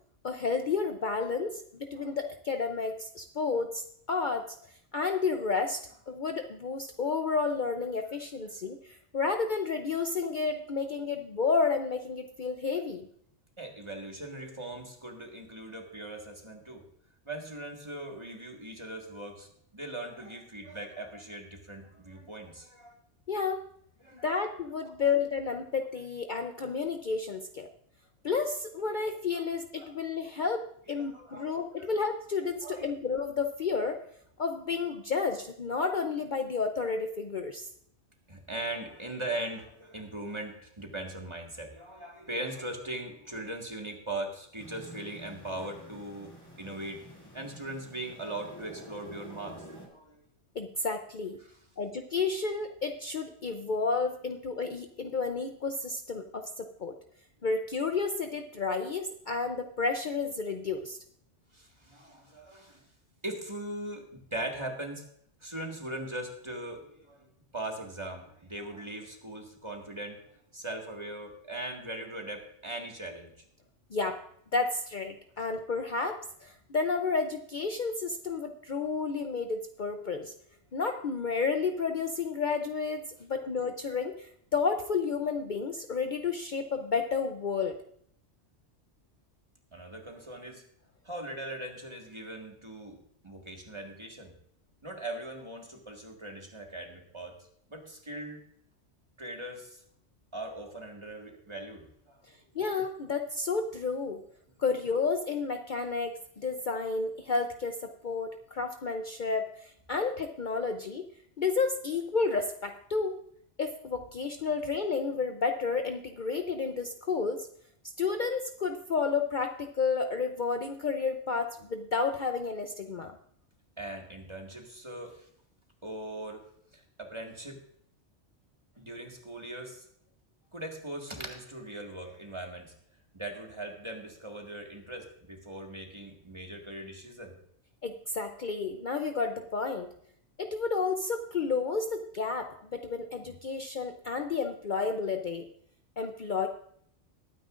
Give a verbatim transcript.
A healthier balance between the academics, sports, arts, and the rest would boost overall learning efficiency rather than reducing it, making it bored, and making it feel heavy. Yeah, evaluation reforms could include a peer assessment too. When students uh, review each other's works, they learn to give feedback, appreciate different viewpoints. Yeah, that would build an empathy and communication skill. Plus, what I feel is it will help improve, it will help students to improve the fear of being judged not only by the authority figures. And in the end, improvement depends on mindset. Parents trusting children's unique paths, teachers feeling empowered to innovate, and students being allowed to explore beyond marks. Exactly. Education, it should evolve into, a, e- into an ecosystem of support where curiosity thrives and the pressure is reduced. If uh, that happens, students wouldn't just uh, pass exam. They would leave schools confident, self-aware, and ready to adapt any challenge. Yeah, that's right. And perhaps then our education system would truly meet its purpose, not merely producing graduates, but nurturing thoughtful human beings ready to shape a better world. Another concern is how little attention is given to vocational education. Not everyone wants to pursue traditional academic paths, but skilled traders are often undervalued. Yeah, that's so true. Careers in mechanics, design, healthcare support, craftsmanship, and technology deserves equal respect too. If vocational training were better integrated into schools, students could follow practical, rewarding career paths without having any stigma. And internships uh, or apprenticeship during school years could expose students to real work environments that would help them discover their interest before making major career decisions. Exactly. Now we got the point. It would also close the gap between education and the employability. Employ-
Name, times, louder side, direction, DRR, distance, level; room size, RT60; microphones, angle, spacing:
voice 1, 0.2-4.5 4.9-5.8 6.1-13.1 23.3-23.6 24.2-27.7 28.2-34.0 34.4-37.7 50.5-51.4 51.8-56.9 57.4-61.0 73.9-74.2 74.5-80.3 80.7-87.8 102.5-104.2 104.6-111.1 111.4-113.2 113.6-117.5 118.0-123.1 137.8-139.9 140.4-145.5 146.0-146.5, left 4 dB, 50° left, 5 dB, 0.7 m, -31 dB
voice 2, 13.6-16.8 17.2-19.5 19.7-23.0 24.0-24.2 29.3-29.4 29.8-29.9 31.0-31.5 31.8-31.9 32.6-32.9 38.3-46.3 46.6-47.0 47.3-49.6 49.9-50.2 61.5-62.8 63.2-64.0 64.3-65.0 65.4-67.3 67.5-70.2 70.5-73.3 89.7-90.6 91.0-93.0 93.2-94.3 94.8-97.4 97.7-98.4 99.2-99.8 100.3-102.2 123.8-125.2 125.8-126.4 127.0-127.6 128.8-129.8 130.5-132.7 133.1-137.3, right 1 dB, 25° right, 1 dB, 1.8 m, -40 dB
sound 1, 44.6-49.9, equal, 20° left, 2.6 m, -49 dB
21.0 x 9.3 x 2.5 m, 0.67 s
omnidirectional pair, 1.2 m